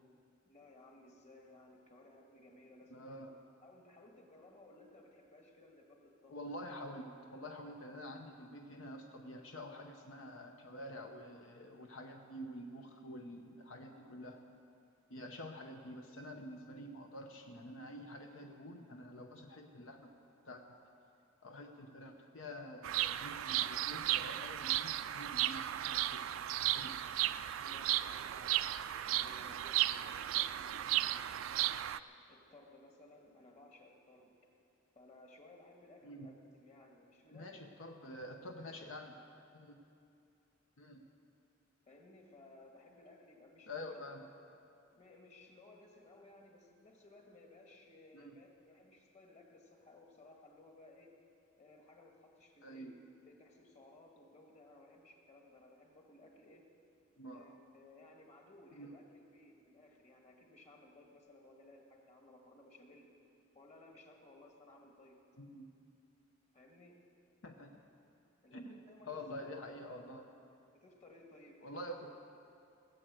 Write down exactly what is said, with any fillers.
لا يا عم ازاي يعني الكوارع يا ابني جميله لازم آه. او انت حاولت تجربها ولا انت ما بتحبهاش كده من باب الطبخ؟ والله حاولت والله حاولت انا عندي في البيت هنا يا اسطى بيعشقوا حاجه اسمها كوارع و- والحاجات دي والمخ والحاجات دي كلها بيعشقوا الحاجات دي. بس انا بالنسبه لي ما اقدرش، يعني انا اي حاجه فيها دهون، انا لو مثلا حته اللحمه بتاعتي او حته الفراخ فيها زيت زيت زيت الطرب مثلا انا بعشق الطرب، فانا شويه بحب الاكل مم. يبقى دسم يعني مش من الاخر. ماشي الطرب الطرب ماشي اعمل. مم. مم. فاهمني؟ فبحب الاكل يبقى مش ايوه فاهم. م- مش اللي هو دسم قوي يعني، بس في نفس الوقت ما يبقاش آه، مم. فاهم؟ ما بحبش ستايل الاكل الصحي قوي بصراحه، اللي هو بقى ايه، آه، الحاجه ما تتحطش في زيت، ايوه ت- تحسب سعرات والجو ده، انا ما بحبش الكلام ده. انا بحب اكل اكل ايه، آه، ما آه، يعني معدول، حلو، مم. اكل البيت من الاخر يعني. اكيد مش هعمل دايت مثلا واجي الاقي الحاجه عامله مكرونه بشاميل واقول لا لا مش هاكل والله اصل انا عامل دايت. مم. فاهمني؟ انت طول انت يومك اه والله دي بتفطر ايه؟ حقيقه والله. بتفطر ايه طيب؟ والله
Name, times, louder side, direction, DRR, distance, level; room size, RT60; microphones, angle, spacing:
voice 1, 0.4-3.2 3.6-6.4 27.6-31.9 32.3-34.3 35.0-37.6 41.9-44.0 44.9-51.1 51.6-52.9 53.3-56.6 57.3-63.1 63.5-65.2 66.5-67.0 68.4-69.6 70.7-71.8, left 2 dB, 35° left, 1 dB, 1.8 m, -59 dB
voice 2, 2.9-3.3 6.3-14.4 15.1-20.1 20.4-20.6 21.4-26.3 26.6-26.9 36.0-36.3 37.3-39.2 39.5-39.8 40.8-41.1 43.7-44.3 48.1-48.4 52.6-52.9 57.2-57.5 58.7-58.9 65.4-65.7 67.4-67.8 68.5-68.8 69.0-70.3 71.6-72.1, left 1 dB, 80° left, 3 dB, 0.9 m, -48 dB
Bird vocalization bird call bird song, 22.8-32.0, right 13 dB, 80° right, 0.3 m, -35 dB
18.5 x 7.9 x 7.7 m, 2.6 s
head